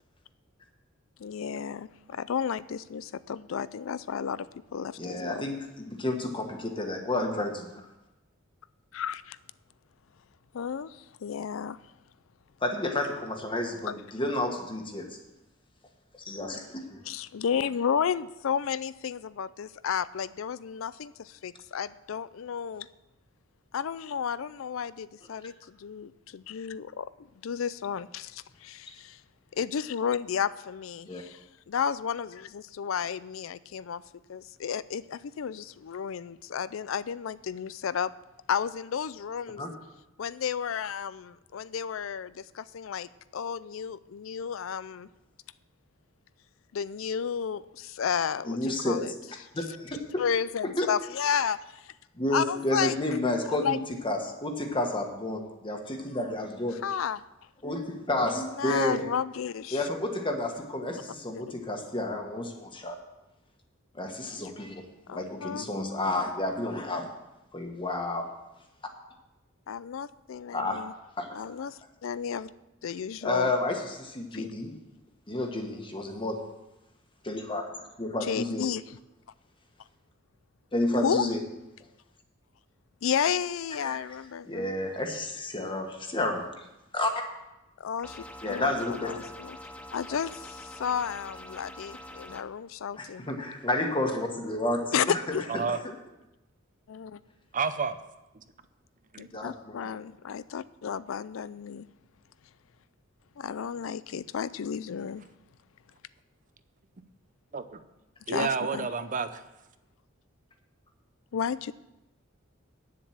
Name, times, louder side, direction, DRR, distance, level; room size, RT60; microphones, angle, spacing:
voice 1, 1.2-4.5 4.7-5.4 8.9-9.4 10.5-11.8 13.9-14.0 17.1-22.9 23.7-27.1 27.4-29.2 29.5-34.0 34.3-38.1 38.5-39.6 40.2-45.1 46.7-49.1 50.2-51.9 52.3-52.9 53.5-53.8 56.8-57.2 58.6-59.9 60.9-61.0 61.3-61.4 65.1-65.7 69.7-70.9 71.3-72.5 72.8-73.5 74.3-74.5 78.2-79.0 81.0-81.3 83.0-84.7 87.8-89.6 89.9-93.3 94.9-95.7 96.9-97.2 99.2-101.9 103.4-105.2 108.3-108.9 111.3-111.7, left 7 dB, 70° left, 17 dB, 0.4 m, -32 dB
voice 2, 5.0-7.8 12.6-15.2 16.1-17.0 31.1-31.2 39.6-39.7 48.5-49.0 49.5-50.2 50.8-50.9 52.1-53.8 54.0-56.8 57.6-59.0 59.7-63.0 63.9-67.1 67.5-68.3 70.5-70.8 71.2-71.3 73.2-74.7 75.3-76.4 77.2-78.6 80.7-81.4 83.8-84.0 84.4-86.5 86.9-87.1 88.4-89.3 93.0-95.2 95.5-95.9 99.3-99.7, left 1 dB, 25° left, 3 dB, 1.4 m, -31 dB
sound 1, 88.0-92.4, left 1 dB, 5° left, 0.6 m, -45 dB
voice 3, 97.5-98.0 98.3-98.4 99.1-99.3 107.5-107.8 108.3-109.4, right 5 dB, 40° right, 12 dB, 0.7 m, -30 dB
9.3 x 7.5 x 7.2 m, 0.96 s
head